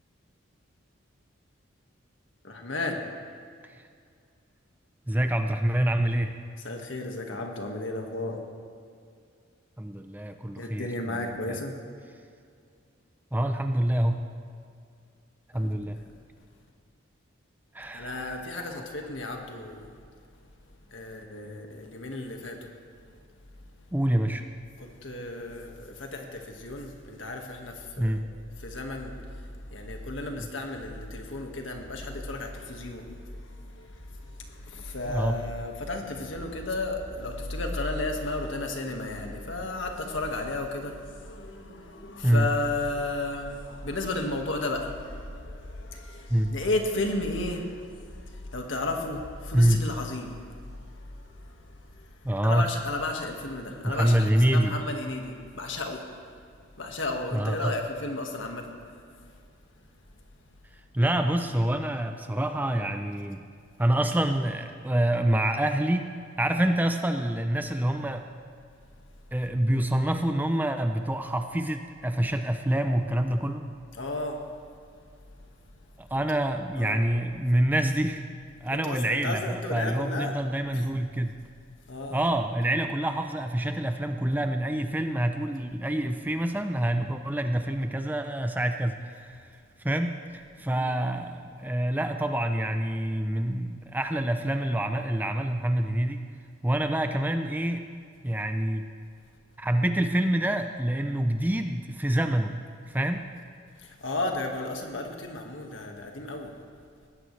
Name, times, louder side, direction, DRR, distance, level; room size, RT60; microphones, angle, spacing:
voice 1, 2.4-3.0 6.6-8.4 10.6-11.8 15.5-16.2 17.8-19.9 20.9-22.7 24.8-28.2 28.6-56.4 56.8-59.4 73.9-74.8 75.3-75.5 76.3-76.4 76.8-77.1 78.7-80.4 80.7-80.8 81.9-82.2 90.7-91.0 103.8-106.6, left 2 dB, 70° left, 2 dB, 1.8 m, -34 dB
voice 2, 5.1-6.4 9.8-11.6 13.3-14.2 15.5-16.0 17.7-18.4 23.9-24.4 28.0-28.2 35.1-35.4 42.2-42.5 46.3-46.5 49.5-49.8 52.2-52.7 53.8-54.7 57.3-57.7 60.9-63.4 63.8-66.1 66.4-68.2 69.3-73.6 76.0-78.2 78.6-81.5 82.1-89.4 89.8-96.2 96.6-97.8 98.2-98.8 99.6-102.5 102.9-103.3, right 1 dB, 10° right, 6 dB, 0.5 m, -26 dB
20.5 x 16.0 x 3.3 m, 2.2 s
head